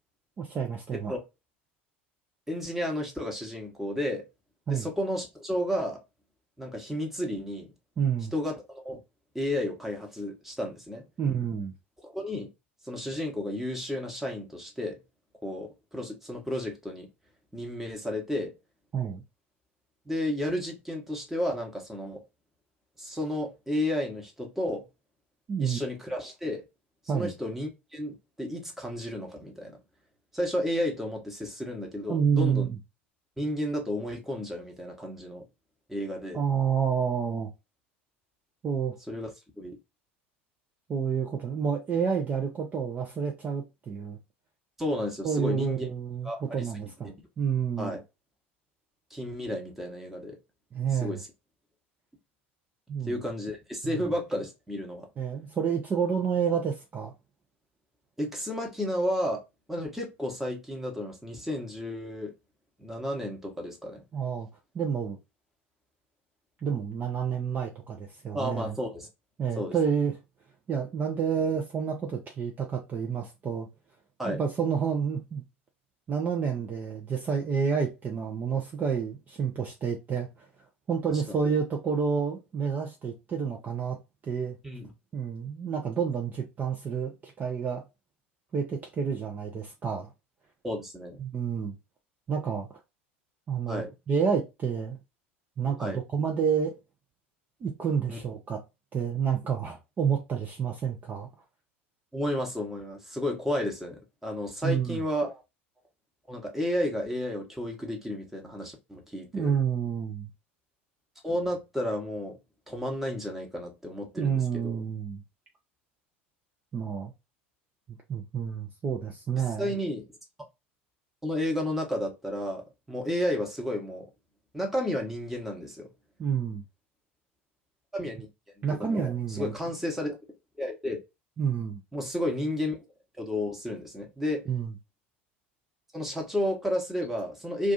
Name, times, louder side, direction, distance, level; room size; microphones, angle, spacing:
voice 1, 0.4-1.1 4.7-4.9 8.0-8.3 11.2-11.7 18.9-19.2 25.5-25.8 27.1-27.3 32.1-32.8 36.3-37.5 38.6-38.9 40.9-44.2 45.2-47.1 47.4-47.9 50.7-51.2 52.9-53.1 53.8-54.1 55.2-57.1 64.1-64.5 64.7-65.2 66.6-68.8 69.4-70.2 70.7-73.7 74.2-75.4 76.1-80.5 80.9-84.0 84.2-84.6 85.1-87.8 88.5-90.1 91.2-91.8 92.3-92.7 93.5-95.0 95.6-96.7 97.6-98.6 98.9-101.3 104.6-105.0 109.3-110.3 114.1-115.2 116.7-117.1 117.9-119.8 126.2-126.6 128.6-129.5 131.4-131.8 134.5-134.7, right 7 dB, 25° right, 0.6 m, -29 dB
voice 2, 2.5-4.2 4.7-6.0 6.6-7.7 8.3-9.0 9.3-11.0 12.0-12.5 12.8-15.0 15.4-17.1 17.5-18.5 20.1-22.2 23.0-24.8 25.6-26.6 27.1-29.8 30.3-32.7 33.4-35.4 35.9-36.4 39.1-39.3 39.6-39.8 44.8-45.9 46.2-46.7 47.0-47.1 47.8-48.0 49.1-50.4 50.9-51.3 53.0-55.1 58.2-59.4 59.7-62.3 62.8-64.0 68.3-69.1 69.6-69.7 74.2-74.4 81.1-81.4 84.6-84.9 90.6-91.2 93.7-93.9 95.8-96.0 98.1-98.2 102.1-105.4 106.3-109.5 111.2-112.4 112.7-114.7 119.6-120.0 121.2-122.6 122.9-124.1 124.5-125.9 127.9-128.3 128.7-130.2 130.6-131.0 131.9-132.8 133.2-134.5 135.9-137.7, left 1 dB, 5° right, 1.1 m, -32 dB
2.5 x 2.3 x 4.0 m
figure-of-eight pair, 75°, 7 cm